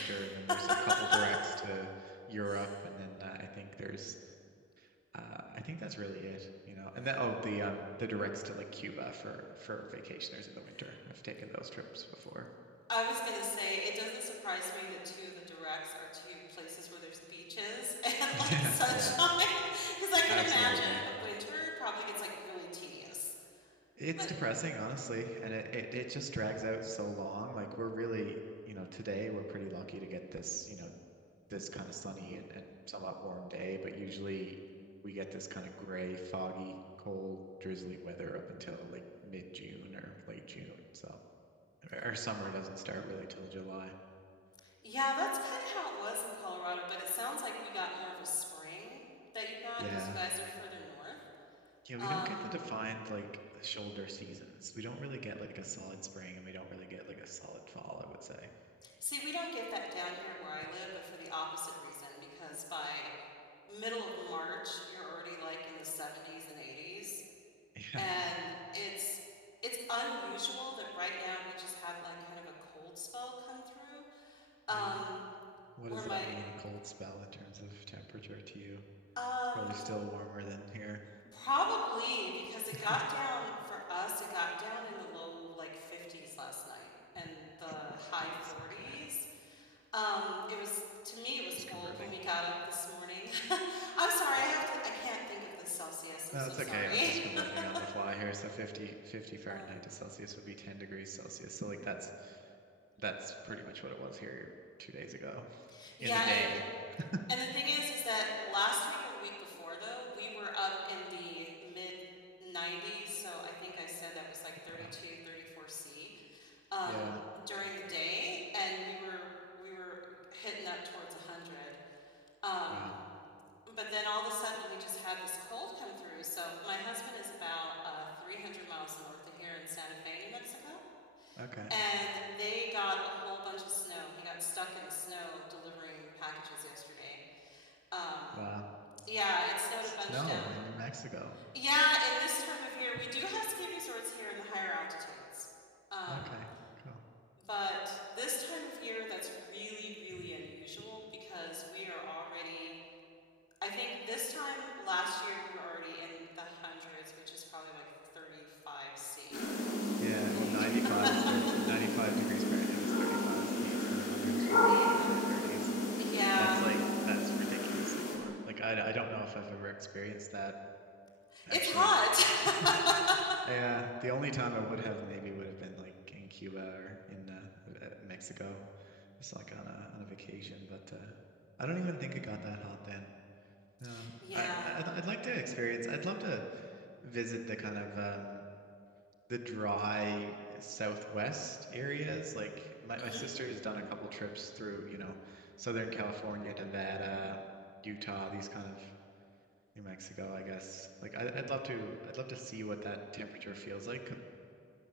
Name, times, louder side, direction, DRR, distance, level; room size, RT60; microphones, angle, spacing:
voice 1, 0.0-1.4 1.6-4.1 4.8-4.9 5.1-12.5 18.3-19.2 20.3-21.0 24.0-28.3 28.7-30.9 31.5-34.5 35.0-36.8 37.0-41.2 41.8-43.9 49.8-50.2 51.8-53.3 53.5-58.5 67.7-68.1 74.7-75.0 75.8-78.8 79.5-81.0 82.7-82.9 87.7-88.3 88.8-89.1 91.5-92.2 96.3-102.5 103.0-104.5 104.8-105.7 106.0-106.6 106.9-107.2 114.8-114.9 116.9-117.2 122.7-122.9 131.4-131.7 138.3-138.7 139.8-141.4 146.1-146.5 146.8-147.0 150.1-150.3 160.0-166.1 166.4-166.8 167.0-170.5 171.5-171.9 173.5-181.2 181.6-183.1 183.8-188.4 189.3-197.4 197.8-198.9 199.8-204.2, right 2 dB, 50° right, 5 dB, 1.6 m, -41 dB
voice 2, 12.9-23.3 24.2-24.3 44.8-49.0 49.3-51.2 52.0-52.5 58.8-63.1 63.7-67.2 68.0-69.2 69.6-72.4 72.7-74.0 74.3-74.4 74.7-75.2 75.9-76.3 79.2-79.7 81.3-86.9 87.1-89.2 89.5-97.1 99.5-99.7 105.8-106.5 107.3-111.9 112.4-117.1 117.5-119.3 119.6-120.0 120.3-121.7 122.4-123.0 123.7-130.8 131.2-131.4 131.7-137.2 137.4-138.4 139.1-140.5 141.5-145.2 145.9-146.4 147.5-152.7 153.6-157.8 158.1-159.4 160.3-160.7 161.0-161.1 164.7-165.1 166.0-166.6 171.3-173.2 183.8-184.7 193.0-193.2, left 2 dB, 25° left, -2 dB, 4.7 m, -37 dB
sound 1, 159.3-168.1, left 1 dB, 50° left, 7.0 m, -32 dB
27.5 x 23.0 x 7.2 m, 2.6 s
head